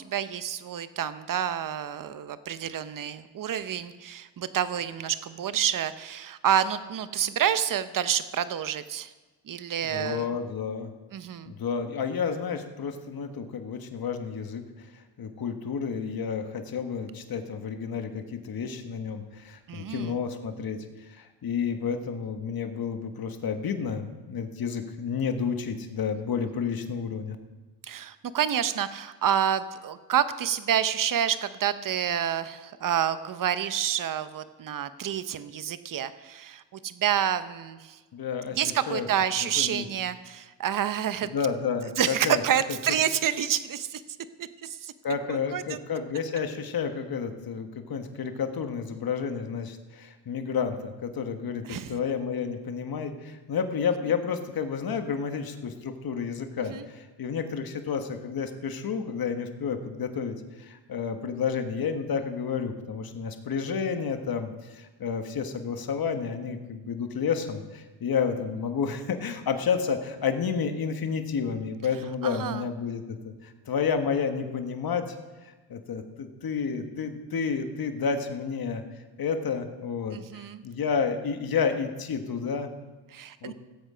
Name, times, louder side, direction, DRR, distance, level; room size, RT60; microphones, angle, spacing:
voice 1, 0.0-9.1 9.5-10.3 11.1-11.5 19.7-20.2 27.9-38.0 38.5-41.3 42.0-44.0 44.4-44.9 45.5-45.8 51.7-52.0 56.7-56.8 72.2-72.6 80.1-80.6 83.1-83.5, right 9 dB, 45° right, 13 dB, 0.8 m, -28 dB
voice 2, 9.8-10.9 11.5-14.6 14.9-27.4 38.1-38.6 38.9-39.1 39.4-39.9 41.2-42.4 45.0-75.1 75.7-78.8 79.2-82.7 83.4-83.5, left 6 dB, 50° left, 6 dB, 1.5 m, -30 dB
18.0 x 8.0 x 5.0 m, 1.2 s
cardioid pair, 95°, 45 cm